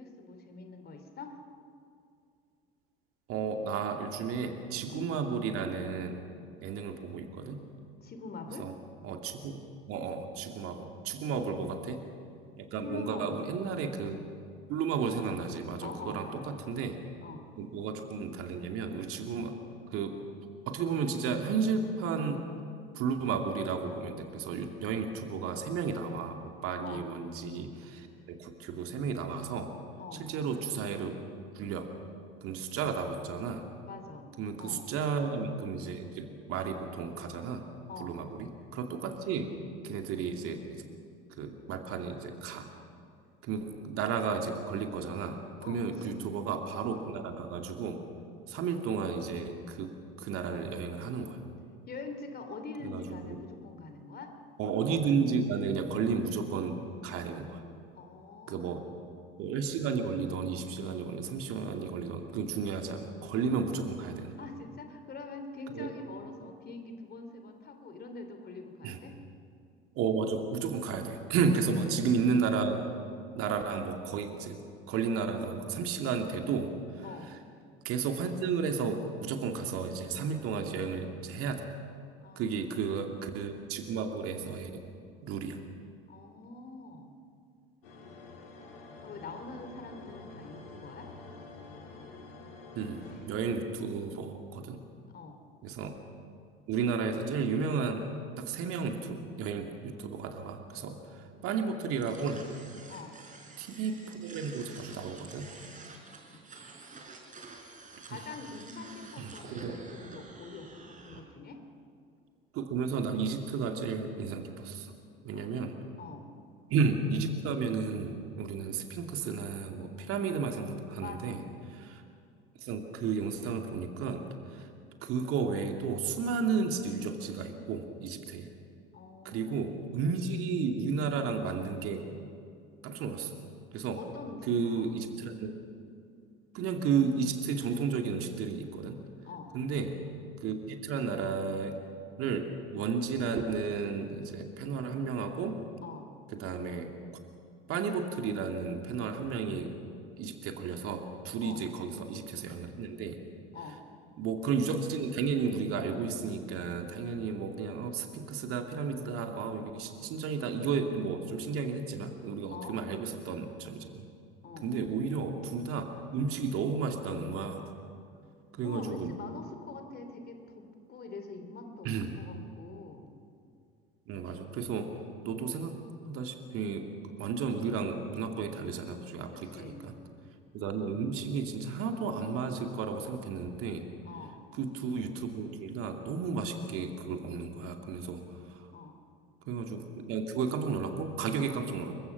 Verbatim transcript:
넷플릭스 뭐 재밌는 거 있어? 어, 나 요즘에 지구마블이라는 예능을 보고 있거든? 지구마블? 그래서, 어, 지구, 어, 어, 지구마블. 지구마블 뭐 같아? 약간 뭔가 블루마블. 옛날에 그, 블루마블 생각나지? 어, 맞아. 어, 그거랑 똑같은데, 어. 뭐가 조금 다르냐면, 우리 지구마, 그, 어떻게 보면 진짜 현실판 블루마블이라고 보면 돼. 그래서 유- 여행 유튜버가 세 명이 나와. 어, 오빠니, 어, 원지, 국튜브 세 명이 나와서 어. 실제로 주사위를 굴려. 그럼 숫자가 나오잖아. 맞아. 그러면 그 어, 숫자만큼 이제, 이제 말이 보통 가잖아. 어. 블루마블이. 그럼 똑같이 걔네들이 이제 그 말판에 이제 가. 그러면 나라가 이제 걸릴 거잖아. 어, 그러면 그 그치. 유튜버가 바로 그 나라 가가지고 삼 일 동안 이제 그, 그 나라를 여행을 하는 거야. 여행지가 어디든지 간에 그래가지고 무조건 가는 거야? 어, 어디든지 간에 그냥 걸리면 무조건 가야 되는 거야. 그 뭐, 어. 뭐 열 시간이 걸리던 이십 시간이 걸리던 삼십 시간이 걸리던 그건 중요하지 않아. 걸리면 무조건 가야 되는 거야. 아, 진짜? 그러면 그래. 굉장히 멀어서 막 비행기 두 번, 세 번 타고 이런 데도 걸리고 가야 돼? 어, 맞아. 무조건 가야 돼. 그래서 뭐 지금 있는 나라, 나라랑 뭐 거의 이제 걸린 나라가 삼십 시간이 돼도 어. 계속 환승을 해서 무조건 가서 이제 삼 일 동안 이제 여행을 이제 해야 돼. 그게 그, 아, 그 지구마블에서의 룰이야. 어. 그 나오는 사람들은 다 유튜버야? 음, 여행 유튜버거든. 어. 그래서 우리나라에서 제일 유명한 딱 세 명 유튜, 여행 유튜버가 나와. 그래서 빠니보틀이라고 어. 티비 프로그램도 자주 나오거든. 가장 인상 깊었던 유튜버 어디였어? 그것 중에? 그 보면서 난 이집트가 제일 인상 깊었어. 왜냐면 어. 이집트 하면은 우리는 스핑크스나 뭐 피라미드만 생각하는데 맞아. 막상 그 영상을 보니까 그거 외에도 수많은 진짜 유적지가 있고 이집트에. 어. 그리고 음식이 우리나라랑 맞는 게 깜짝 놀랐어. 그래서 어떤 그 음식이 나와? 이집트라는 그냥 그 이집트의 정통적인 음식들이 있거든. 어. 근데 그 이집트라는 나라를 원지라는 이제 패널을 한 명하고 어. 그 다음에 빠니보틀이라는 패널 한 명이 이집트에 걸려서 둘이 어. 이제 거기서 이집트에서 여행을 했는데 어. 뭐 그런 유적지는 당연히 우리가 알고 있으니까 당연히 뭐 그냥 어, 스핑크스다 피라미드다 어, 여기 신- 신전이다 이거에 뭐 좀 신기하긴 했지만 우리가 어떻게 보면 알고 어. 있었던 점이죠. 어. 근데 오히려 둘 다 음식이 너무 맛있다는 거야. 어, 왠지 그래가지고 맛없을 것 같아. 되게 덥고 이래서 입맛도 없을 것 같고. 응, 맞아. 그래서 너도 생각하다시피 완전 우리랑 문화권이 다르잖아. 그중에 그치? 아프리카니까. 나는 음식이 진짜 하나도 안 맞을 거라고 생각했는데 어. 그 두 유튜버 둘 다 너무 맛있게 그걸 먹는 거야. 그래서 어. 그래가지고 그냥 그거에 깜짝 놀랐고 가격에 깜짝 놀랐고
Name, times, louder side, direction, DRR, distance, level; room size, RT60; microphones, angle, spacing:
voice 1, 0.0-1.4 4.9-5.1 8.0-8.7 11.3-11.7 12.8-13.5 15.8-16.8 17.2-17.5 26.8-27.1 30.0-30.3 33.8-34.3 34.6-34.9 37.9-38.2 45.6-46.2 51.9-54.3 57.9-59.0 64.4-69.2 71.5-71.8 77.0-77.3 82.2-83.0 86.1-87.1 89.0-91.1 95.1-95.4 101.3-101.7 102.9-103.1 105.9-106.4 108.0-111.6 115.3-115.6 116.0-116.3 121.0-121.5 128.9-129.6 133.9-134.9 139.2-139.5 145.8-146.1 151.4-151.7 153.5-153.8 162.5-162.8 164.4-164.7 168.6-171.9 172.1-173.1 179.3-179.8 184.0-184.3 188.7-189.0 191.5-191.6, left 3 dB, 30° left, 6 dB, 3.2 m, -44 dB
voice 2, 3.3-6.2 6.6-7.6 8.6-8.7 9.0-12.0 12.6-14.2 14.7-17.0 17.6-19.6 19.9-20.2 20.7-22.4 22.9-29.7 30.2-31.2 31.5-31.9 32.4-33.7 34.4-37.6 38.0-39.5 39.8-40.8 41.4-42.7 43.4-45.4 45.7-48.0 48.5-51.4 52.8-53.0 54.6-57.6 58.5-58.8 59.4-64.4 65.7-65.9 68.8-69.0 69.9-72.9 73.3-74.6 74.9-77.0 77.8-81.7 82.4-84.8 85.2-85.6 92.7-94.8 95.6-96.0 96.7-98.1 98.4-102.5 103.6-105.5 108.1-108.2 109.2-109.8 112.5-114.9 115.2-115.8 116.7-121.4 121.7-122.0 122.6-124.7 125.0-128.5 129.2-132.1 132.8-133.3 133.7-134.0 134.5-135.5 136.5-139.0 139.5-140.0 140.4-141.8 142.2-145.6 146.3-146.9 147.7-149.7 150.2-153.2 154.2-164.1 164.6-167.6 168.5-169.1 171.8-172.2 174.1-175.0 175.2-175.8 176.1-176.9 177.2-179.9 180.5-183.9 184.6-188.7 189.5-191.9, right 5 dB, 50° right, 5 dB, 2.4 m, -33 dB
sound 1, 87.8-93.8, left 3 dB, 70° left, 3.6 m, -48 dB
sound 2, 102.0-111.2, right 4 dB, 25° right, 4.5 m, -50 dB
28.0 x 23.5 x 5.9 m, 2.4 s
figure-of-eight pair, 65°, 30 cm